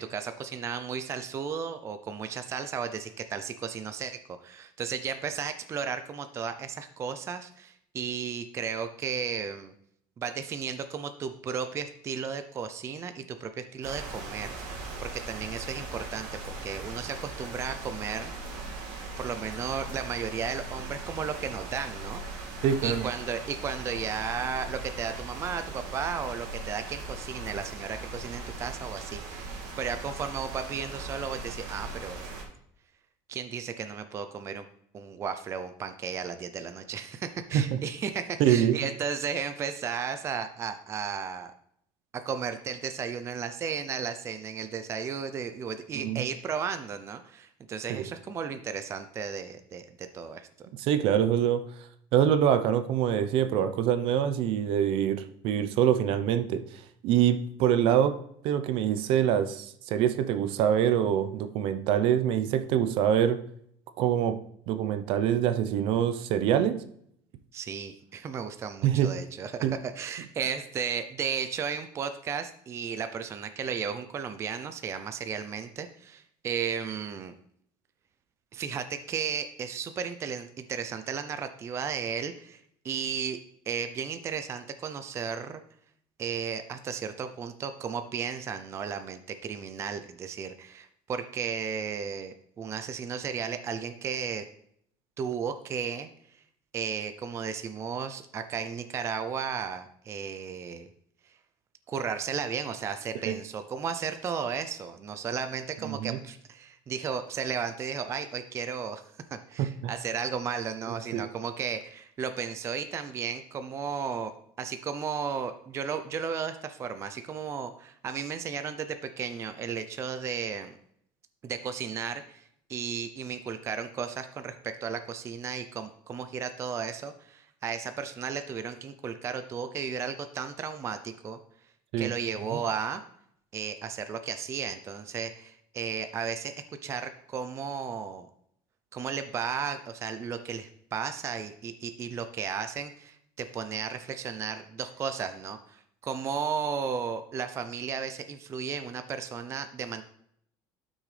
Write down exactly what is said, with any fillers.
tu casa cocinaban muy salsudo o con mucha salsa, vos decís, ¿qué tal si cocino seco? Entonces ya empezás a explorar como todas esas cosas y creo que vas definiendo como tu propio estilo de cocina y tu propio estilo de comer, porque también eso es importante, porque uno se acostumbra a comer, por lo menos la mayoría de los hombres, como lo que nos dan, ¿no? Sí, Y claro. cuando, y cuando ya lo que te da tu mamá, tu papá, o lo que te da quien cocine, la señora que cocina en tu casa o así. Pero ya conforme vos vas viviendo solo, vos decís, ah, pero ¿quién dice que no me puedo comer un, un waffle o un pancake a las diez de la noche? Y, y Sí, entonces empezás a, a, a, a comerte el desayuno en la cena, la cena en el desayuno, y, y vos- y- e ir mm, probando, ¿no? Entonces eso es sí. como lo interesante de, de, de todo esto. Sí, claro, eso es lo, eso es lo bacano, como de, sí, de probar cosas nuevas y de vivir, vivir solo finalmente. Y por el lado de lo que me dijiste de las series que te gusta ver o documentales, me dijiste que te gusta ver como documentales de asesinos seriales. Sí, me gusta mucho, de hecho. Este, de hecho, hay un podcast y la persona que lo lleva es un colombiano, se llama Serialmente. Em, Fíjate que es súper intele- interesante la narrativa de él y es bien interesante conocer eh, hasta cierto punto cómo piensan, ¿no? La mente criminal, es decir, porque un asesino serial es alguien que tuvo que, eh, como decimos acá en Nicaragua, eh, currársela bien, o sea, se Sí. pensó cómo hacer todo eso, no solamente como que Ujú. pf, dijo, se levantó y dijo, ay, hoy quiero hacer algo malo, no, sino Sí. como que lo pensó y también como, así como, yo lo, yo lo veo de esta forma, así como a mí me enseñaron desde pequeño el hecho de, de cocinar y, y me inculcaron cosas con respecto a la cocina y cómo, cómo gira todo eso. A esa persona le tuvieron que inculcar o tuvo que vivir algo tan traumático que lo Sí. llevó Ujú. a eh, hacer lo que hacía. Entonces, eh, a veces escuchar cómo, cómo les va, o sea, lo que les pasa y, y, y, y lo que hacen, te pone a reflexionar dos cosas, ¿no? Cómo la familia a veces influye en una persona de manera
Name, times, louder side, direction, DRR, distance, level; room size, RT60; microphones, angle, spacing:
voice 1, 0.0-9.7 10.2-18.3 19.2-32.2 33.3-34.6 34.9-41.5 42.3-50.7 67.5-69.7 70.0-77.3 78.5-83.4 83.7-85.6 86.2-94.4 95.2-96.1 96.7-100.9 101.9-109.0 109.3-114.3 114.6-120.8 121.4-131.4 132.0-133.0 133.5-136.5 136.8-138.3 138.9-150.0, right 6 dB, 25° right, 9 dB, 0.5 m, -34 dB
sound 1, 13.8-32.4, right 3 dB, 90° right, 2.2 m, -39 dB
voice 2, 22.6-23.1 37.5-37.8 38.4-38.8 46.0-46.2 47.9-48.0 50.8-51.6 52.1-58.2 58.4-63.4 64.0-64.4 64.7-66.8 68.8-69.1 69.6-69.7 103.3-103.4 105.8-106.2 109.6-109.9 111.1-111.3 131.9-132.1 132.5-132.6, right 9 dB, 60° right, 11 dB, 0.7 m, -25 dB
12.0 x 6.2 x 3.3 m, 0.68 s
cardioid pair, 140°, 10 cm